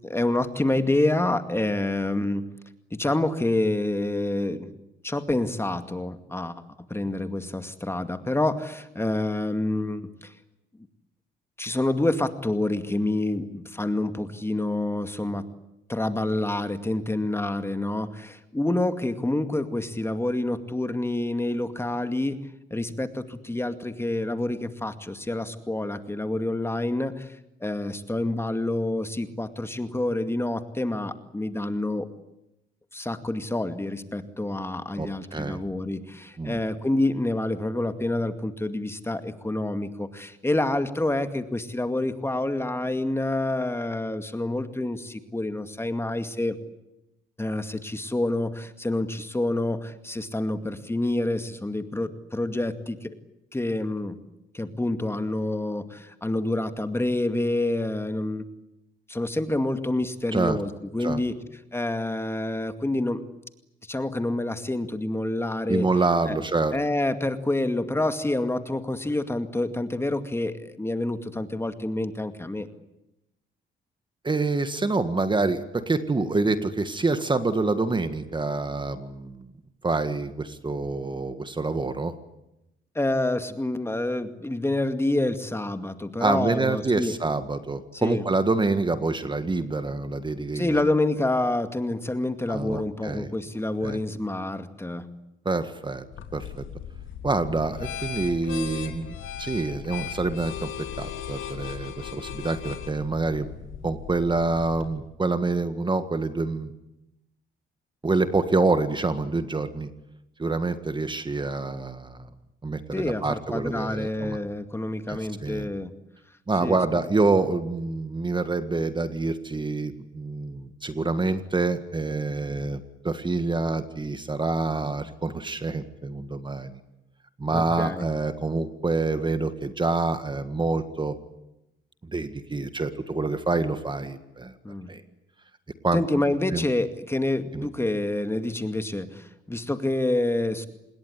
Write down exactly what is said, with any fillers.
È un'ottima idea, ehm, diciamo che c'ho pensato a a prendere questa strada, però, ehm, ci sono due fattori che mi fanno un pochino, somma, traballare, tentennare, no, uno che comunque questi lavori notturni nei locali, rispetto a tutti gli altri che lavori che faccio, sia la scuola che i lavori online, ehm, sto in ballo sì quattro cinque ore di notte, ma mi danno sacco di soldi rispetto a agli altri Okay. lavori. Mh. Ehm, quindi ne vale proprio la pena dal punto di vista economico. E l'altro è che questi lavori qua online sono molto insicuri, non sai mai se ehm, se ci sono, se non ci sono, se stanno per finire, se son dei pro progetti che che mhmm, che appunto hanno hanno durata breve, ehm, non sono sempre molto Certo, misteriosi, quindi certo. ehm, quindi non diciamo che non me la sento di Di mollare mollarlo, certo. eh, eh, per quello. Però sì, è un ottimo consiglio, tanto tant'è vero che mi è venuto tante volte in mente anche a me. E se no magari perché tu hai detto che sia il sabato e la domenica, mhmm, fai questo questo lavoro? Ehm, s mhmm, ehm, il venerdì e il sabato, Ah, però venerdì e sì, sabato. Comunque la sì. domenica poi ce l'hai libera, la dedichi Sì, la al domenica tendenzialmente Ah, lavoro un po' con okay, questi lavori okay. in smart. Perfetto, perfetto. Guarda, e quindi, mhmm, sì, è un sarebbe anche un peccato perdere questa possibilità, anche perché magari con quella quella me no, quelle due mhmm quelle poche ore diciamo in due giorni, sicuramente riesci a a mettere Sì, da a far parte quello che insomma quadrare eh sì. economicamente Ma sì, sì, guarda, sì. io, mhmm, mi verrebbe da dirti, mhmm, sicuramente, ehm, tua figlia ti sarà riconoscente un domani, ma, Okay. ehm, comunque vedo che già, ehm, molto dedichi, cioè tutto quello che fai lo fai per per Mh. lei. E Senti, quanto ma più tem invece che ne tu dimmi. che ne dici invece, visto che s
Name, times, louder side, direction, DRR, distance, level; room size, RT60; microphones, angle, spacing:
voice 1, 0.0-2.5 2.9-4.7 5.0-6.5 6.9-10.3 11.6-15.5 15.9-22.4 22.7-32.1 32.9-46.6 47.4-53.1 53.5-54.2 54.5-58.4 59.1-61.4 61.7-63.2 63.9-65.9 66.3-66.4 66.7-72.7 82.9-87.2 87.9-88.2 90.5-95.1 112.9-115.9 116.6-116.8 127.5-128.1 134.6-134.9 135.9-140.7, left 2 dB, 10° left, 9 dB, 2.2 m, -27 dB
voice 2, 35.0-35.6 36.4-36.6 60.3-60.6 61.0-61.2 65.7-66.8 74.2-79.5 79.8-82.1 86.2-90.8 92.5-93.3 93.8-94.0 95.5-96.0 96.3-96.6 97.2-103.5 103.8-106.7 108.0-109.9 110.4-112.3 112.6-114.4 115.1-115.7 116.5-126.8 127.4-131.2 132.0-134.5 134.9-135.0 135.8-136.0 136.5-136.6 137.5-137.7, right 3 dB, 25° right, 10 dB, 1.8 m, -27 dB
sound 1, 96.1-104.9, left 9 dB, 80° left, 3.8 m, -37 dB
27.5 x 20.5 x 9.8 m, 0.90 s
cardioid pair, 90°, 20 cm